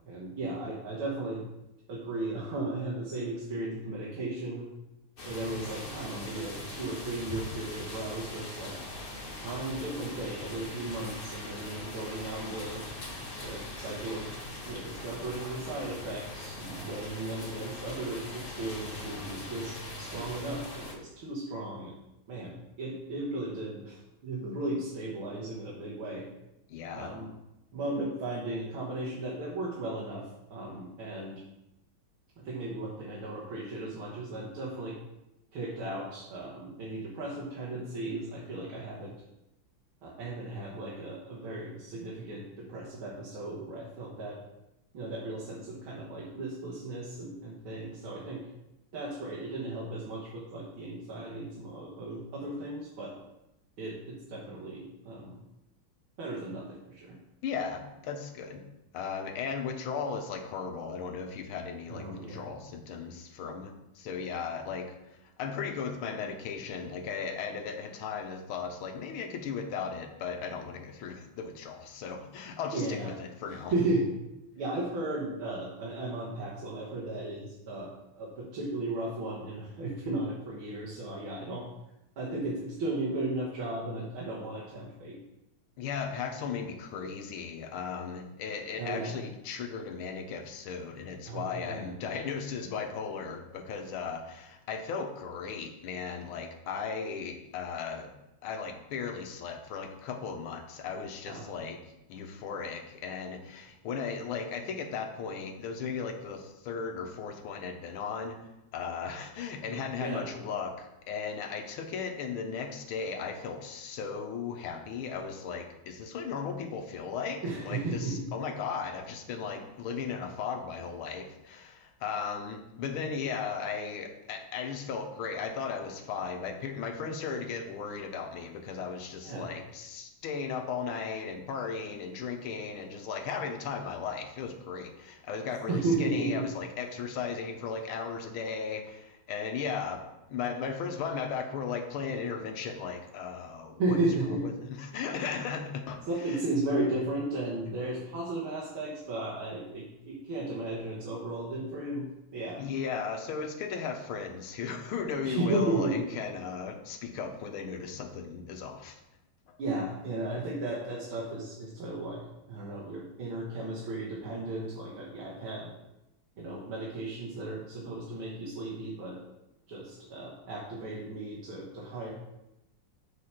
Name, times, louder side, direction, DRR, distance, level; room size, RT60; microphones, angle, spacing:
voice 1, 0.1-1.5 1.9-4.7 5.3-8.7 9.4-12.8 13.4-14.3 14.6-22.0 22.3-26.2 26.9-27.3 27.7-31.4 32.4-35.0 35.5-39.1 40.0-44.4 44.9-48.4 48.9-53.1 53.8-55.4 56.2-57.2 61.9-62.5 72.7-73.1 73.7-74.1 74.5-77.9 78.1-81.6 82.2-85.2 88.8-89.1 91.3-91.9 101.3-101.4 110.0-110.3 117.4-118.2 129.2-129.5 135.7-136.4 143.8-144.5 146.1-152.6 155.2-156.0 159.6-162.2 162.5-165.7 166.4-169.2 169.7-172.1, right 2 dB, 70° right, -5 dB, 2.2 m, -35 dB
sound 1, 5.2-20.9, left 2 dB, 30° left, 1.1 m, -41 dB
voice 2, 26.7-27.1 57.4-58.7 58.9-73.7 85.8-98.1 98.4-108.4 108.7-144.1 144.4-146.4 152.6-159.0 159.5-159.6, left 6 dB, 75° left, 5 dB, 1.7 m, -36 dB
6.7 x 4.7 x 5.7 m, 0.91 s
omnidirectional pair, 2.4 m